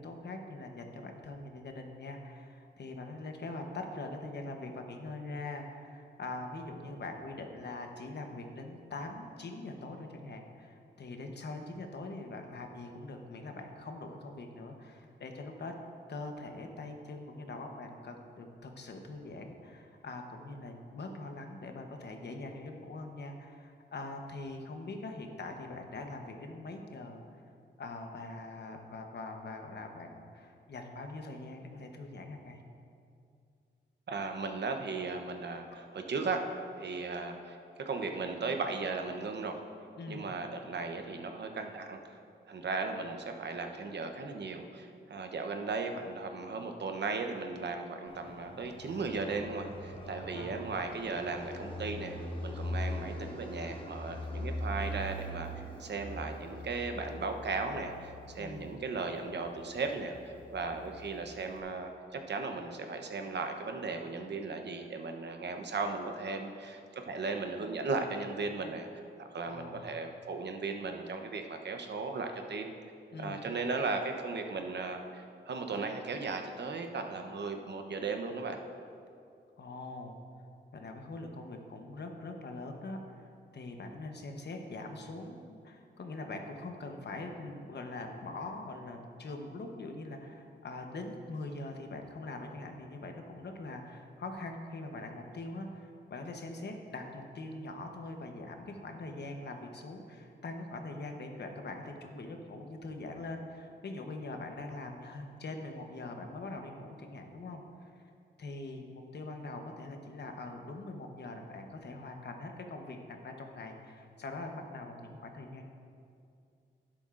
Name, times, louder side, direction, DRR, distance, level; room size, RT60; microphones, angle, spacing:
voice 1, 0.0-15.8 16.1-27.2 27.8-32.6 35.7-35.8 40.0-40.3 50.2-50.7 58.4-58.8 66.4-66.5 69.5-69.9 73.1-73.5 79.6-80.2 80.7-83.2 83.5-108.0 108.4-115.7, left 2 dB, 60° left, 3 dB, 1.0 m, -43 dB
voice 2, 34.1-37.6 37.8-39.6 40.1-42.2 42.5-52.1 52.4-55.5 55.8-66.8 67.1-68.9 69.2-72.7 73.2-78.6, right 4 dB, 60° right, 5 dB, 0.8 m, -36 dB
Fixed-wing aircraft airplane, 48.1-61.6, equal, 25° left, 1.3 m, -42 dB
11.5 x 11.0 x 2.5 m, 2.4 s
wide cardioid pair, 105°, 20 cm